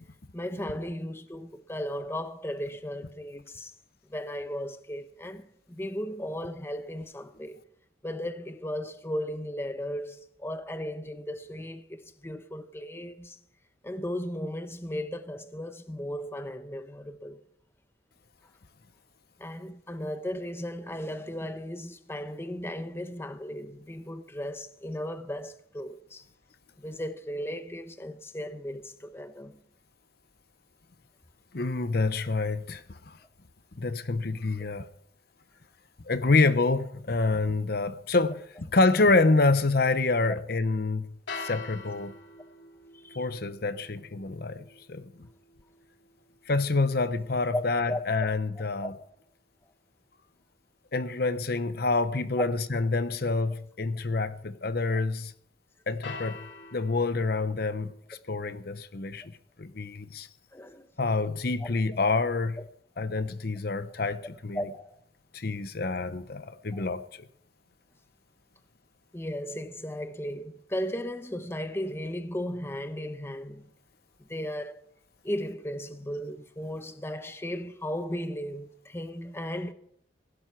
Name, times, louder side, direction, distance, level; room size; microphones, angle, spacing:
voice 1, 0.3-3.7 4.1-7.6 8.0-13.4 13.8-17.4 19.4-26.3 26.8-29.6 42.9-43.3 47.5-48.0 48.8-48.9 52.4-52.5 54.9-55.0 60.5-60.9 61.6-62.0 62.6-62.7 64.5-65.0 66.7-66.9 69.1-73.7 74.2-74.8 75.2-79.7, equal, 15° left, 0.9 m, -36 dB
voice 2, 31.5-33.2 33.8-34.9 36.1-41.1 41.4-42.1 43.1-45.0 46.5-48.9 50.9-55.3 55.9-56.4 56.7-59.2 59.6-60.3 61.0-62.6 63.0-64.6 65.3-67.3, left 3 dB, 55° left, 0.9 m, -27 dB
sound 1, 41.3-47.4 56.0-58.0, left 4 dB, 80° left, 3.2 m, -45 dB
17.5 x 16.5 x 4.6 m
head